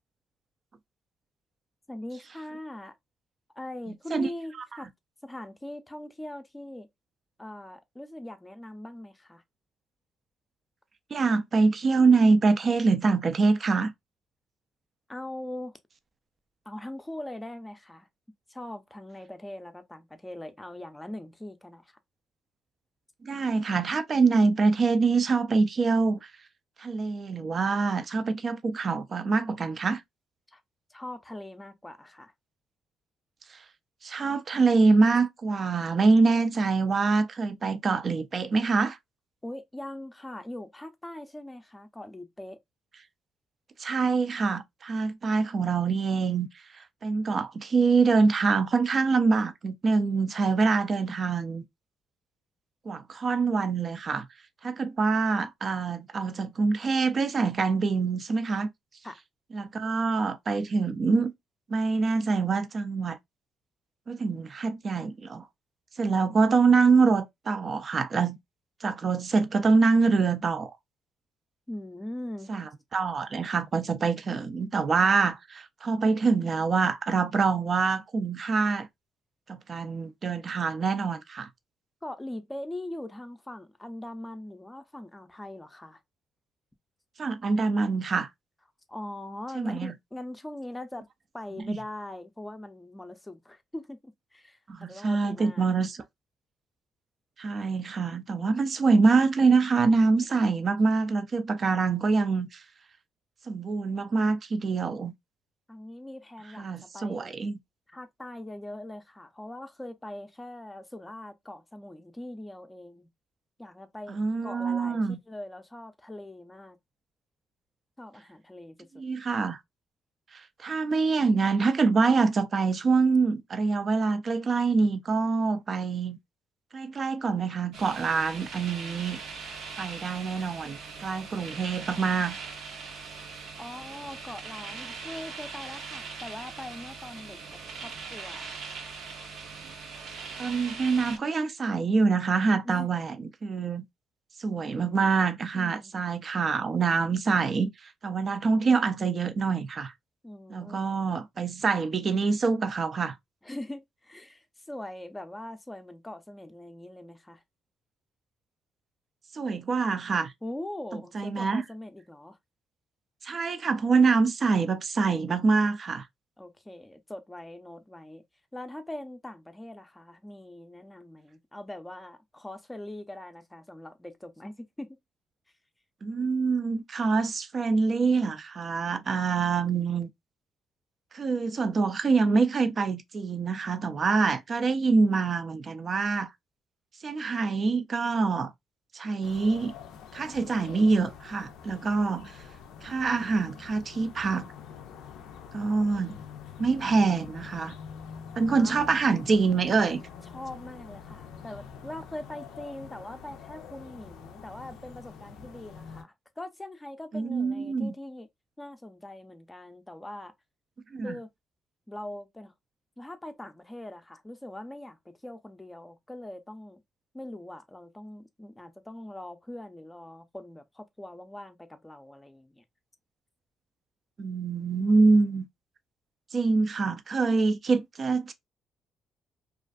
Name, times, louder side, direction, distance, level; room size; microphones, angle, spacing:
voice 1, 1.9-3.0 3.5-4.9 5.2-6.9 7.4-9.4 15.1-15.8 16.7-18.1 18.5-22.0 30.5-30.6 30.9-32.3 39.4-42.6 59.0-59.2 71.7-72.5 82.0-86.0 88.9-91.1 91.3-95.7 105.7-107.4 107.9-113.1 113.6-116.8 118.0-119.0 133.6-137.4 137.7-138.5 142.6-142.9 145.5-145.9 150.2-151.0 153.4-157.4 160.4-162.4 166.4-168.2 168.5-175.0 198.5-199.0 200.3-208.3 208.6-210.3 211.0-211.3 211.9-212.5 213.0-216.8 217.1-222.6, left 1 dB, 10° left, 0.5 m, -41 dB
voice 2, 11.1-13.9 23.2-26.3 26.8-30.0 33.5-33.6 34.0-39.0 43.8-46.5 46.7-51.6 52.9-54.3 54.6-58.7 59.5-61.3 61.7-63.2 64.1-65.5 66.0-68.4 68.8-70.7 72.5-78.9 79.5-81.5 87.2-88.3 89.6-89.9 91.7-91.8 94.7-96.0 97.4-102.6 103.5-105.1 106.6-107.5 114.1-115.2 119.0-119.6 120.3-126.2 126.7-129.2 129.8-132.4 140.4-143.8 144.4-149.9 150.5-153.2 159.3-160.3 161.1-161.6 163.2-166.1 176.0-180.1 181.1-186.3 187.0-188.5 188.9-189.7 190.1-192.4 192.8-194.5 195.5-196.2 196.6-197.8 198.4-200.0 207.1-207.9 210.9-211.2 224.2-225.5 226.3-228.3, right 4 dB, 45° right, 0.4 m, -25 dB
sound 1, 127.7-141.2, right 5 dB, 75° right, 0.7 m, -41 dB
amb ext residential doves birds distant cars quad, 189.2-206.0, left 6 dB, 90° left, 0.4 m, -45 dB
2.4 x 2.4 x 2.3 m
cardioid pair, 90°, 0 cm